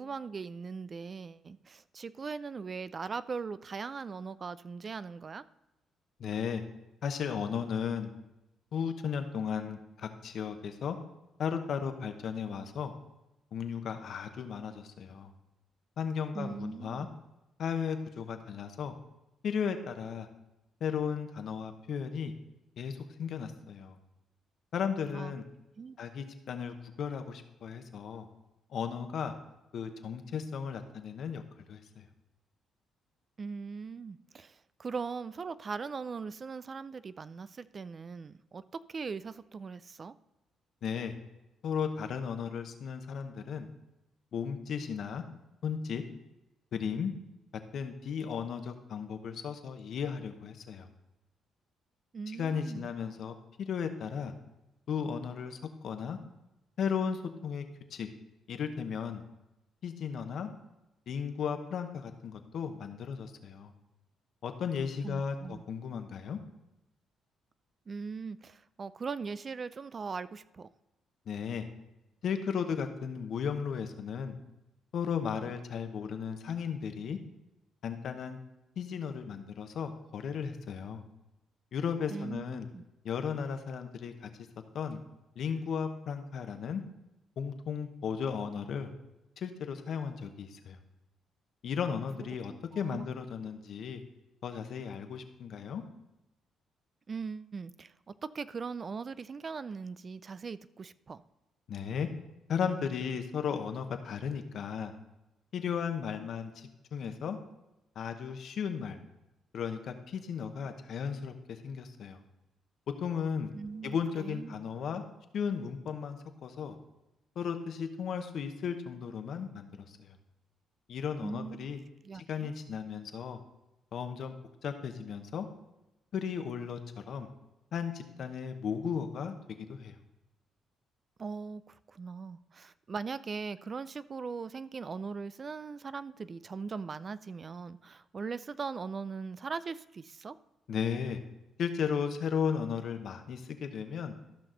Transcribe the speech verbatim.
궁금한 게 있는데, 지구에는 왜 나라별로 다양한 언어가 존재하는 거야? 네, 사실 언어는 수천년 동안 각 지역에서 따로따로 발전해 와서 종류가 아주 많아졌어요. 환경과 음, 문화, 사회 구조가 달라서 필요에 따라 새로운 단어와 표현이 계속 생겨났어요. 아, 사람들은 그래? 자기 집단을 구별하고 싶어 해서 언어가 그 정체성을 나타내는 역할도 했어요. 음, 그럼 서로 다른 언어를 쓰는 사람들이 만났을 때는 어떻게 의사소통을 했어? 네, 서로 다른 언어를 쓰는 사람들은 몸짓이나 손짓, 그림 같은 비언어적 방법을 써서 이해하려고 했어요. 시간이 음, 지나면서 필요에 따라 두 언어를 섞거나 새로운 소통의 규칙, 이를테면 피진어나 링구아 프랑카 같은 것도 만들어졌어요. 어떤 예시가 더 어, 궁금한가요? 음, 어, 그런 예시를 좀 더 알고 싶어. 네, 실크로드 같은 무역로에서는 서로 말을 잘 모르는 상인들이 간단한 피지어를 만들어서 거래를 했어요. 음, 유럽에서는 여러 나라 사람들이 같이 썼던 링구아 프랑카라는 공통 보조 언어를 실제로 사용한 적이 있어요. 이런 언어들이 어떻게 그렇구나. 만들어졌는지 더 자세히 알고 싶은가요? 음, 음. 어떻게 그런 언어들이 생겨났는지 자세히 듣고 싶어. 네, 사람들이 서로 언어가 다르니까 필요한 말만 집중해서 아주 쉬운 말, 그러니까 피지어가 자연스럽게 생겼어요. 보통은 음, 기본적인 그래. 단어와 쉬운 문법만 섞어서 서로 뜻이 통할 수 있을 정도로만 만들었어요. 이런 음, 언어들이 시간이 신기하네. 지나면서 점점 복잡해지면서 크리올러처럼 한 집단의 모국어가 되기도 해요. 어, 그렇구나. 만약에 그런 식으로 생긴 언어를 쓰는 사람들이 점점 많아지면 원래 쓰던 언어는 사라질 수도 있어? 네, 실제로 새로운 언어를 많이 쓰게 되면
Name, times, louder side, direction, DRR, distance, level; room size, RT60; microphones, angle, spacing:
voice 1, 0.0-5.4 16.3-17.1 25.1-25.3 25.8-26.0 33.4-38.6 38.9-40.1 52.1-52.9 65.0-65.6 67.9-70.7 82.1-82.8 92.7-93.1 97.1-101.2 113.5-114.6 121.2-121.7 122.0-122.5 131.2-140.4, right 5 dB, 40° right, 16 dB, 0.3 m, -40 dB
voice 2, 6.2-6.6 7.0-8.1 8.7-11.0 11.4-12.9 13.5-15.3 16.0-17.1 17.6-18.9 19.4-20.3 20.8-22.3 22.8-24.0 24.7-25.4 26.0-28.3 28.7-29.3 29.7-31.4 31.7-32.0 40.8-41.1 41.6-43.7 44.3-45.2 45.6-46.0 46.7-47.1 47.7-50.9 52.3-54.3 54.9-55.6 55.8-56.2 56.8-57.7 57.9-58.1 58.5-59.2 59.8-60.5 61.1-63.7 64.4-66.4 71.3-71.6 72.2-74.4 74.9-77.2 77.8-78.4 78.8-81.0 81.7-82.7 83.0-84.3 84.7-85.0 85.4-86.8 87.4-88.9 89.4-90.8 91.6-94.0 94.4-95.8 101.7-102.1 102.5-104.9 105.5-107.4 107.9-109.0 109.5-112.2 113.0-113.5 113.8-115.0 115.3-116.8 117.4-120.2 120.9-121.8 122.1-123.4 123.9-124.3 124.6-125.5 126.1-126.8 127.0-127.3 127.7-129.9 140.7-141.2 141.6-144.2, left 7 dB, 65° left, 7 dB, 1.0 m, -35 dB
13.5 x 6.0 x 3.9 m, 0.95 s
cardioid pair, 90°, 0 cm